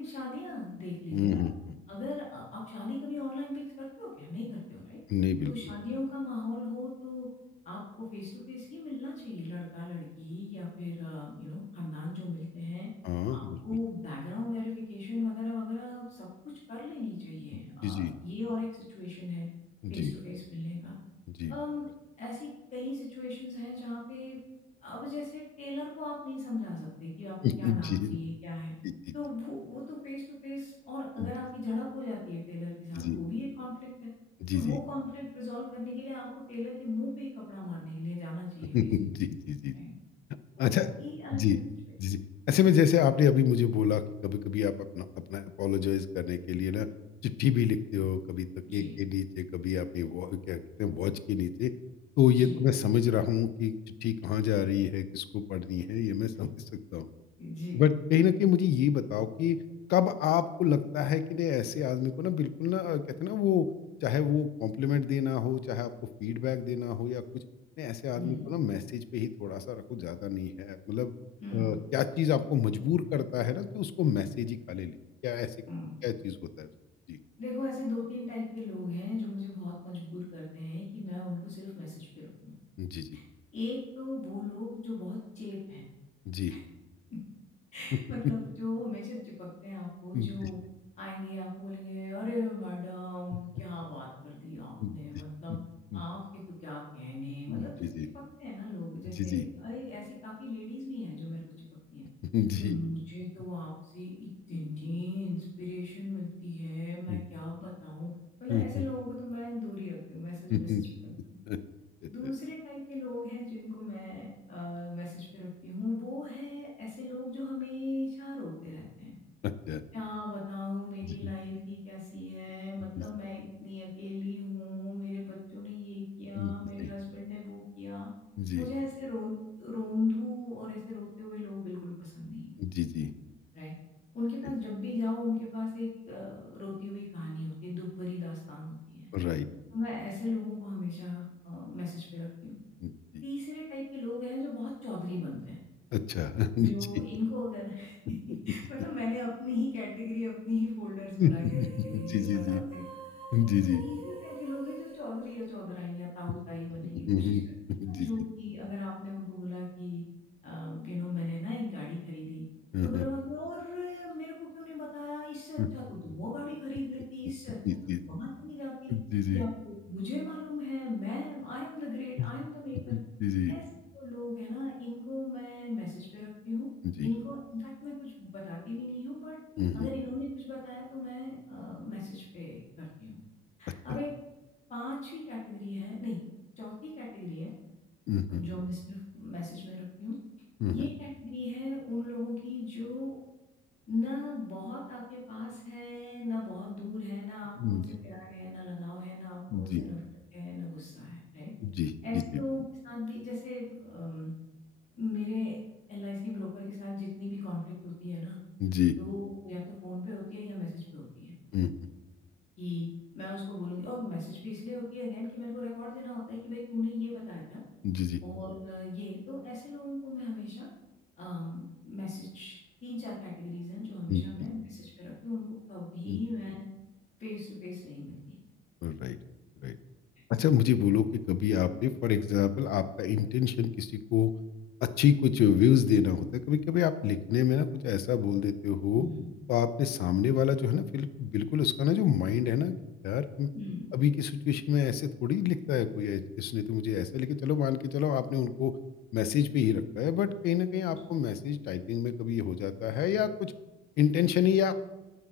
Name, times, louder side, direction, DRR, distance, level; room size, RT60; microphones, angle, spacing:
voice 1, 0.0-1.5 1.9-5.0 5.4-7.3 7.6-12.9 13.3-19.5 19.9-20.9 21.5-21.9 22.2-24.4 24.8-28.7 29.1-34.1 34.5-38.9 39.7-39.9 40.6-41.6 48.6-48.9 52.3-52.6 57.4-57.8 68.1-68.5 71.4-71.8 75.6-75.9 77.4-82.5 83.1-83.2 83.5-85.8 86.5-86.6 87.1-87.2 87.7-90.6 91.0-95.6 95.9-97.9 98.1-101.4 101.9-102.1 102.6-108.1 108.4-110.9 112.1-119.1 119.9-128.1 128.5-132.5 133.5-133.7 134.1-139.1 139.7-142.5 143.2-145.6 146.5-152.8 153.8-157.4 157.9-160.0 160.4-162.4 162.8-167.6 168.0-168.9 169.3-173.0 173.5-173.6 173.9-176.7 177.0-179.4 179.7-183.2 183.6-184.1 184.7-186.2 186.6-187.5 188.3-190.1 190.7-193.2 193.9-200.0 200.3-201.5 202.0-204.3 205.0-205.6 205.9-208.4 209.0-211.3 212.6-212.9 213.1-217.6 218.2-220.7 221.2-226.6 227.2-228.4 238.9-239.2 243.5-243.9 250.9-251.0, left 2 dB, 45° left, -4 dB, 1.8 m, -38 dB
voice 2, 1.1-1.5 5.1-5.5 13.0-13.6 17.8-18.1 19.8-20.1 21.4-21.5 27.4-28.2 28.8-29.1 31.2-31.3 32.9-33.2 34.4-34.8 38.7-39.8 40.6-40.9 41.3-41.6 42.0-42.2 42.5-46.9 47.2-51.7 52.2-53.7 54.0-56.6 56.9-57.1 57.7-59.6 59.9-63.7 64.0-65.9 66.2-67.4 67.8-71.1 71.5-74.9 75.2-75.6 76.0-76.7 77.1-77.2 82.8-83.1 86.3-86.5 90.1-90.3 94.8-94.9 95.9-96.0 97.5-98.1 99.0-99.4 102.3-102.7 107.1-107.2 108.5-108.8 110.5-110.8 111.5-111.6 119.4-119.8 121.0-121.1 123.0-123.1 126.4-126.5 126.8-126.9 128.4-128.7 132.6-133.1 139.1-139.4 142.8-143.2 145.9-146.7 151.2-152.6 153.3-153.8 157.1-157.4 157.8-158.3 162.7-163.1 165.6-165.7 167.6-168.0 168.9-169.4 172.2-172.3 172.9-173.5 176.8-177.1 179.6-179.9 188.1-188.4 190.6-190.9 197.6-197.9 199.5-199.8 201.6-202.4 208.6-208.9 211.5-211.7 217.8-218.2 224.1-224.2 226.1-226.2 228.8-229.2 229.6-229.7 230.3-234.3 234.8-239.1 239.5-242.8 243.0-243.5 243.9-248.7 249.1-253.5 254.0-254.7, left 10 dB, 70° left, 14 dB, 0.5 m, -28 dB
sound 1, 151.3-156.0, right 5 dB, 35° right, 1.0 m, -46 dB
6.0 x 4.8 x 6.0 m, 1.0 s
cardioid pair, 110°, 17 cm